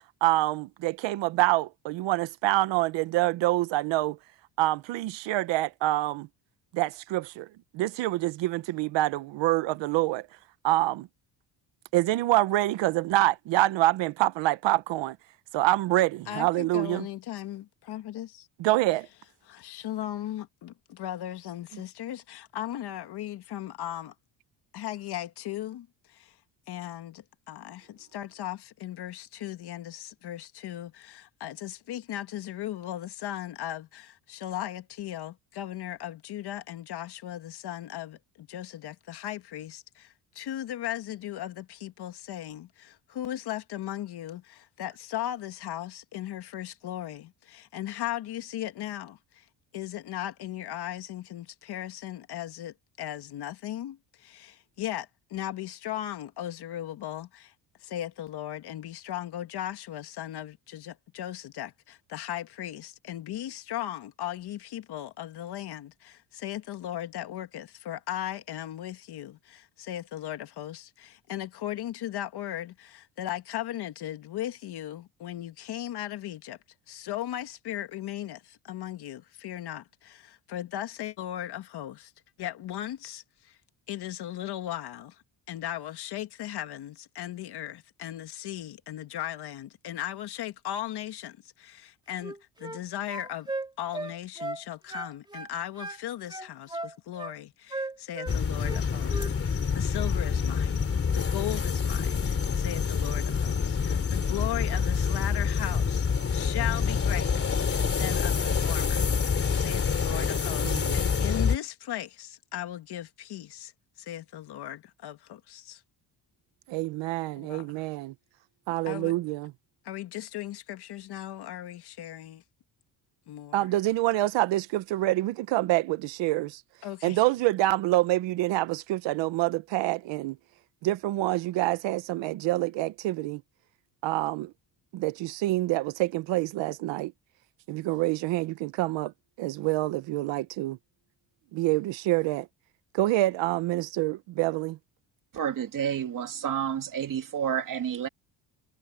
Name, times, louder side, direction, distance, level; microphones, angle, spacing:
voice 1, 0.2-4.2 4.6-6.3 6.7-7.5 7.7-10.2 10.6-11.1 11.9-15.2 15.5-17.1 18.6-19.1 110.1-110.2 110.6-111.0 116.7-118.1 118.7-119.5 123.5-126.6 127.0-130.4 130.8-133.4 134.0-134.5 134.9-137.1 137.7-139.1 139.4-140.8 141.5-142.5 142.9-144.8, right 17 dB, 85° right, 1.1 m, -26 dB
voice 2, 16.3-18.5 19.5-24.1 24.7-26.3 26.7-49.4 49.7-57.5 57.8-76.6 76.9-82.1 82.4-83.6 83.9-93.5 93.8-100.8 101.1-106.1 106.3-113.7 114.0-115.8 117.4-117.7 118.9-119.1 119.8-122.4 123.3-123.7 126.8-127.2, left 12 dB, 60° left, 2.1 m, -37 dB
sound 1, 92.1-92.8 93.1-94.6 94.9-96.0 96.3-97.3 97.7-98.8 99.1-99.3, right 2 dB, 10° right, 2.9 m, -36 dB
sound 2, 98.3-111.6, left 6 dB, 30° left, 3.4 m, -27 dB
voice 3, 145.3-148.1, right 9 dB, 45° right, 2.2 m, -30 dB
cardioid pair, 130°, 43 cm